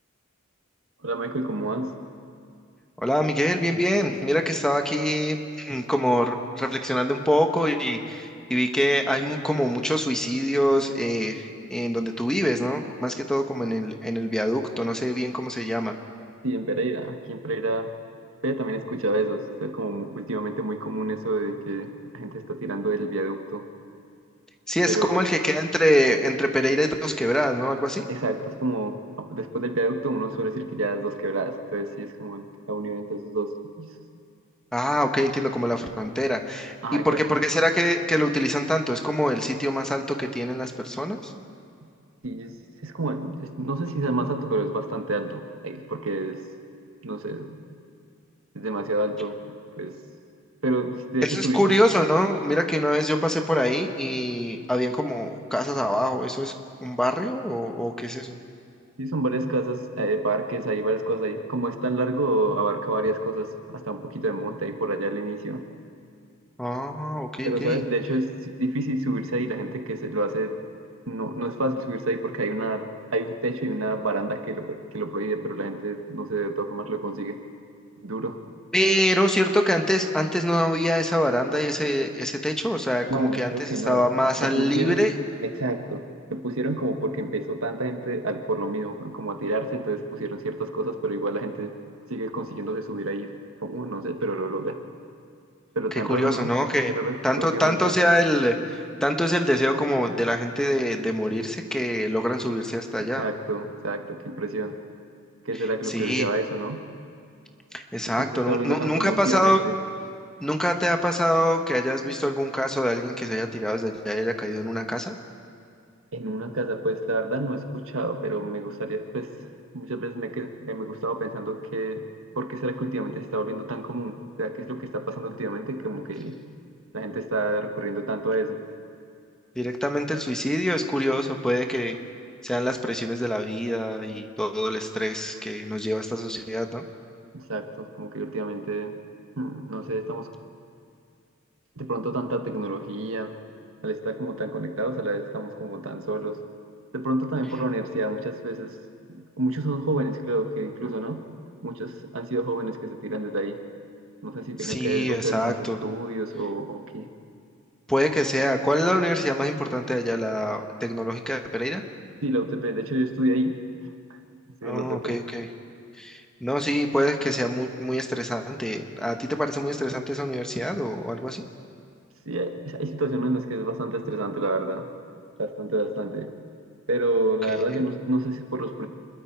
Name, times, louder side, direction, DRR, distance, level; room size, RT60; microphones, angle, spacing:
voice 1, 1.0-1.9 16.4-17.9 18.4-23.6 24.9-25.2 28.1-33.5 33.8-33.9 36.8-37.2 42.2-42.5 42.8-46.4 47.0-47.8 48.5-49.4 49.8-49.9 50.6-51.6 59.0-65.6 67.4-70.5 71.1-72.9 73.1-77.4 78.0-78.4 83.0-85.0 85.4-86.0 86.3-91.7 92.1-93.3 93.6-94.8 95.7-96.5 96.9-98.0 103.0-104.8 105.4-106.8 108.2-109.8 116.1-119.3 119.7-122.0 122.3-126.4 126.9-128.6 137.3-138.9 139.4-140.3 141.8-143.3 143.8-146.4 146.9-148.8 149.1-151.2 151.6-153.6 154.2-157.1 162.2-163.6 164.6-165.2 172.2-174.9 175.4-176.3 176.9-178.9, right 2 dB, 75° right, 5 dB, 1.5 m, -28 dB
voice 2, 3.0-15.9 24.7-28.1 34.7-36.7 37.0-41.3 51.2-56.5 56.8-58.4 66.6-67.8 78.7-83.5 83.9-85.1 96.1-96.9 97.2-103.2 105.9-106.3 107.7-109.6 110.4-115.2 129.5-132.0 132.4-136.8 154.6-155.8 157.9-161.8 164.6-165.5 166.0-171.4 177.5-177.8, equal, 5° left, 4 dB, 1.2 m, -25 dB
27.5 x 21.5 x 4.6 m, 2.3 s
head